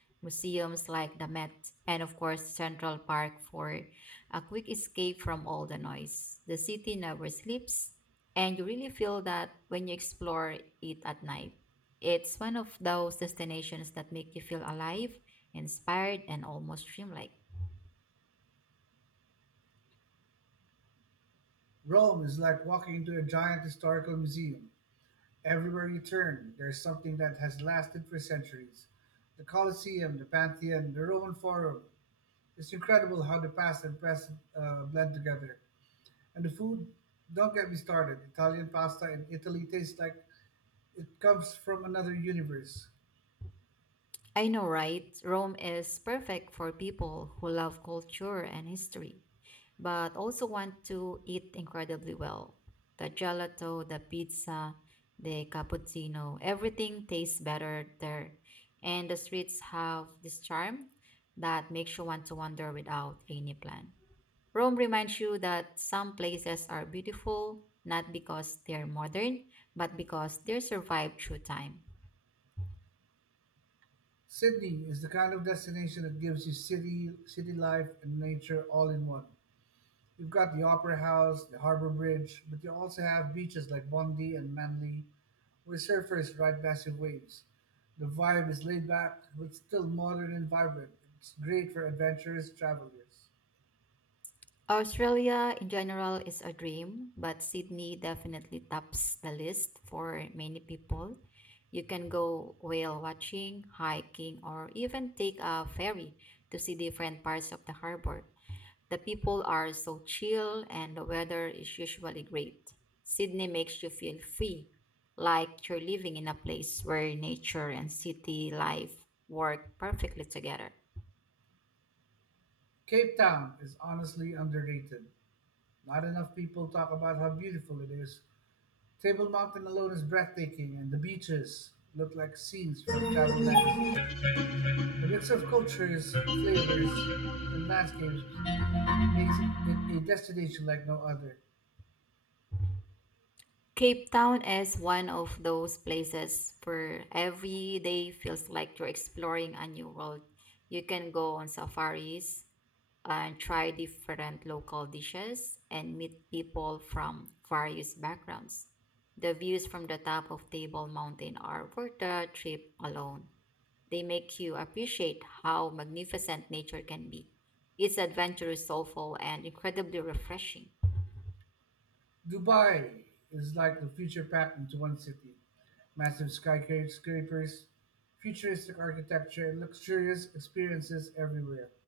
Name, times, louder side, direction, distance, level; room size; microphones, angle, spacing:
voice 1, 0.2-1.5 1.9-7.9 8.4-11.5 12.0-15.1 15.5-17.3 17.6-17.7 43.4-43.5 44.3-49.2 49.5-52.5 53.0-54.7 55.2-60.9 61.4-63.9 64.5-67.6 67.8-71.8 72.6-72.7 94.7-99.7 99.9-112.5 113.1-114.6 115.2-118.9 119.3-120.7 142.5-142.8 143.8-150.2 150.7-152.3 153.0-155.4 155.7-158.5 159.2-163.3 163.9-167.2 167.8-171.1, equal, 5° left, 0.8 m, -36 dB
voice 2, 21.8-24.7 25.4-28.7 29.5-31.8 32.6-35.6 36.3-36.9 37.3-40.2 41.0-42.9 74.3-79.3 80.2-85.0 85.7-87.4 88.0-90.9 91.2-93.0 122.9-125.1 125.8-128.2 129.0-131.7 131.9-133.9 135.0-137.1 137.5-138.3 139.1-141.4 172.2-173.1 173.3-175.3 176.0-177.6 178.2-181.7, right 5 dB, 65° right, 0.6 m, -32 dB
sound 1, 132.9-140.0, equal, 30° left, 1.7 m, -31 dB
16.5 x 11.5 x 4.0 m
head